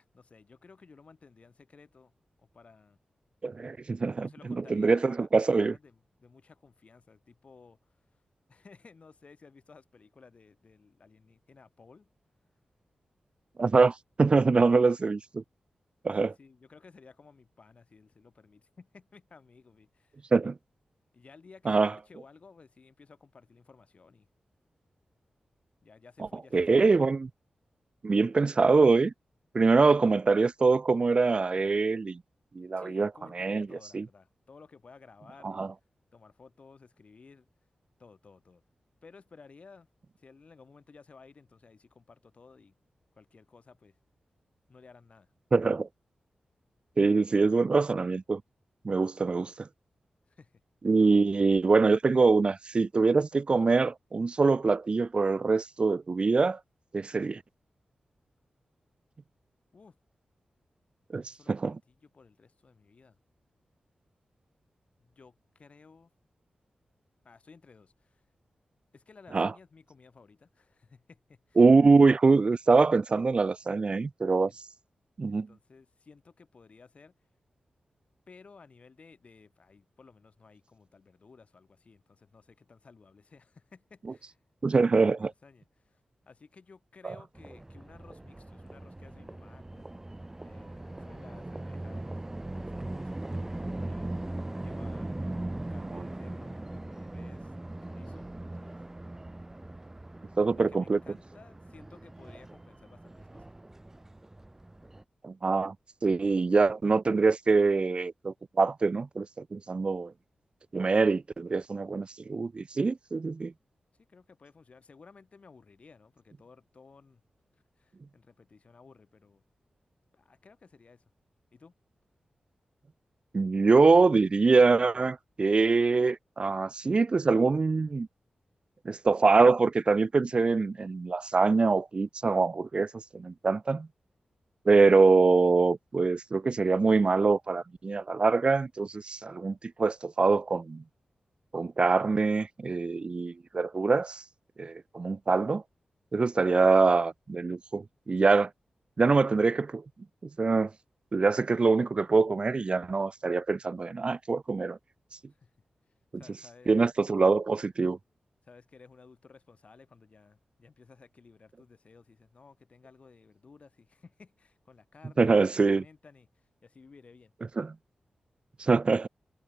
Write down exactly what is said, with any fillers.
No sé, yo creo que yo lo mantendría en secreto o para... No se lo Lo tendrías en contaría su a casa, amigo. personas de, de mucha confianza, tipo, no sé si has visto esas películas de, del alienígena Paul. Ajá. No, no las he visto. Sí, Ajá. sí, yo creo que sería como mi pana, si él se lo permite, mi amigo. mi- Y ya el día que se Ajá. marche o algo, pues sí empiezo a compartir la información y ya, ya se fue, ya Ok, se fue. bueno, bien pensado, ¿eh? Primero comentarías todo cómo era él y, y la Sí, vida con comentaría él y todo, la así. verdad. Todo lo que pueda grabar, Ajá. tomar fotos, escribir, todo, todo, todo. Pero esperaría, si él en algún momento ya se va a ir, entonces ahí sí comparto todo y cualquier cosa, pues no le harán nada. Sí, sí, sí, es buen razonamiento. Me gusta, me gusta. Y bueno, yo tengo una. Si tuvieras que comer un solo platillo por el resto de tu vida, ¿qué sería? Uf, un solo platillo por el resto de mi vida. Yo creo... Ah, estoy entre dos. Es que la Ah, lasaña es mi comida favorita. uy, ju- estaba pensando en la lasaña, ¿eh? Pero vas. Ujú. Entonces siento que podría ser, pero a nivel de, de ahí por lo menos no hay como tal verduras o algo así, entonces no sé qué tan saludable sea la lasaña. Así que yo creo que, que un arroz mixto es un arroz que hace mi mamá con eh, frijoles, arvejas, cebolla, cilantro, lleva carne de cerdo, res, chorizo, entonces Está súper aunque me completo. encanta, siento que podría compensar bastante espacio. Ah, sí, ya no tendrías que preocuparte, ¿no? Por estar pensando en comer y tendrías una buena salud. Y sí, sí, sí, sí. Sí, creo que puede funcionar. Seguramente me aburriría, ¿no? Porque todo, todo en en repetición aburre, pero ah, creo que sería eso. ¿Y tú? Yo diría que ah, sí, pues algún estofado, porque también pensé en, en lasaña o pizza o hamburguesas que me encantan, pero pues creo que sería muy malo para mí a la larga, entonces algún tipo de estofado con, con carne eh, y verduras, eh, como un caldo, eso estaría de lujo y ya, ya no me tendría que, preocupar, o sea, pues ya sé que es lo único que puedo comer y ya no estaría pensando en, ah, ¿qué voy a comer hoy? Sí. Sa- Entonces, ¿Sabes, tiene hasta su lado positivo. sabes que eres un adulto responsable cuando ya, ya empiezas a equilibrar tus deseos y dices, no, que tenga algo de verduras y con la carne y se Sí. complementan y, y así viviré bien.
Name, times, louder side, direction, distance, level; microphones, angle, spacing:
voice 1, 0.0-2.1 2.4-3.0 4.2-8.2 8.5-12.1 14.8-14.9 16.1-20.3 21.1-24.3 25.8-27.2 32.8-35.6 36.1-37.5 38.0-38.6 39.0-39.9 40.2-42.7 43.1-44.0 44.7-45.3 50.3-50.5 59.7-60.0 61.2-63.2 65.0-66.1 67.2-68.2 68.9-71.6 74.5-74.6 75.3-77.1 78.3-84.4 84.8-92.2 92.6-94.3 94.6-95.2 95.7-97.5 97.8-98.8 100.4-103.4 114.1-117.2 117.5-119.4 120.1-121.1 121.5-121.8 155.3-155.5 156.2-156.8 158.4-165.3 165.7-167.3, left 4 dB, 50° left, 7.6 m, -56 dB
voice 2, 3.4-4.3 4.7-5.8 13.6-15.4 16.0-16.3 20.3-20.6 21.7-21.9 26.5-27.3 28.0-29.1 29.5-32.2 32.5-33.1 33.4-33.7 33.9-34.0 35.4-35.7 45.5-45.9 47.0-48.4 48.8-49.7 50.8-56.6 56.9-57.4 61.1-61.2 61.5-61.8 69.3-69.5 71.6-74.5 75.2-75.5 84.6-85.3 87.0-87.1 95.9-96.0 100.4-101.0 105.2-105.7 106.0-109.3 109.5-110.1 110.7-113.5 123.3-128.1 128.8-133.9 134.7-140.8 141.5-144.2 144.6-145.6 146.1-148.5 149.0-149.8 150.4-150.7 151.1-154.8 156.7-158.0 165.2-165.8 167.6-167.7 168.6-169.1, right 4 dB, 40° right, 0.7 m, -24 dB
sound 1, 87.3-105.0, right 1 dB, 15° right, 1.4 m, -40 dB
wide cardioid pair, 105°, 3 cm